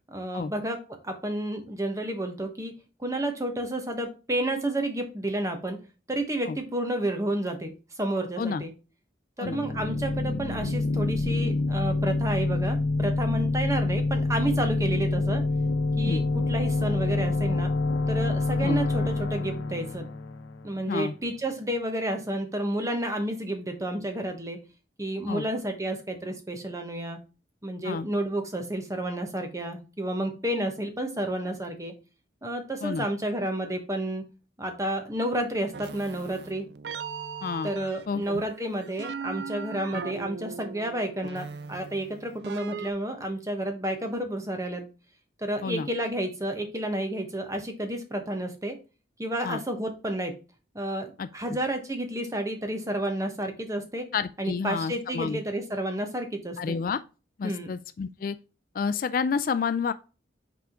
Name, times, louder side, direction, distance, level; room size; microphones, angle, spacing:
voice 1, 0.1-0.8 1.0-2.7 3.0-5.8 6.1-8.7 9.4-15.4 16.0-17.7 18.1-20.1 20.6-24.6 25.0-27.2 27.6-31.9 32.4-34.2 34.6-36.7 37.6-44.8 45.4-48.8 49.2-50.4 50.7-54.1 54.4-56.8 57.4-57.7, right 1 dB, 15° right, 1.1 m, -31 dB
sound 1, 9.4-21.0, left 2 dB, 90° left, 0.7 m, -27 dB
sound 2, 35.7-42.9, right 5 dB, 60° right, 0.4 m, -39 dB
voice 2, 38.1-38.4 45.6-45.9 49.4-49.6 51.2-51.3 54.1-55.4 56.6-57.0 57.4-58.4 58.7-59.9, left 5 dB, 50° left, 0.3 m, -29 dB
6.0 x 3.6 x 4.4 m
head